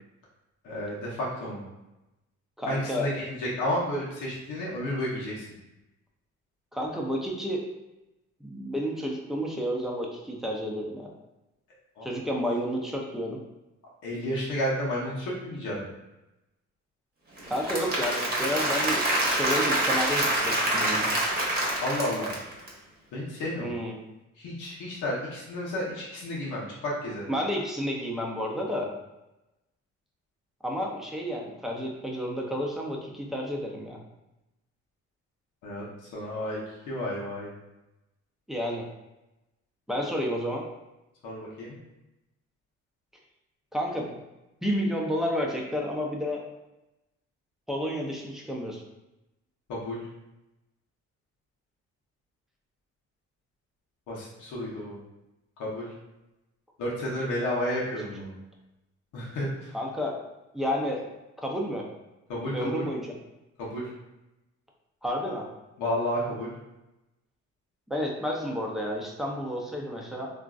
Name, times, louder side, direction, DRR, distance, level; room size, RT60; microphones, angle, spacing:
voice 1, 0.6-1.6 2.7-5.5 12.0-12.1 12.4-12.6 14.0-15.9 21.8-22.3 23.1-23.7 24.4-27.2 35.6-35.8 36.1-36.6 36.9-37.5 41.2-41.8 49.7-50.0 54.1-55.0 55.6-55.9 56.8-58.3 59.1-59.7 62.3-62.8 63.6-63.9 65.8-66.5, left 1 dB, 85° left, -5 dB, 0.9 m, -31 dB
voice 2, 2.6-3.1 6.7-7.6 8.4-11.1 12.0-13.4 17.5-21.1 23.6-23.9 27.3-28.9 30.6-34.0 38.5-38.9 39.9-40.6 43.7-44.2 44.6-46.4 47.7-48.8 59.7-60.2 60.5-61.0 61.4-61.9 62.5-63.0 65.0-65.5 67.9-70.3, equal, ahead, -1 dB, 0.6 m, -31 dB
Applause / Crowd, 17.4-22.7, right 1 dB, 30° right, 0.9 m, -26 dB
3.5 x 2.5 x 2.4 m, 0.95 s
cardioid pair, 90°, 30 cm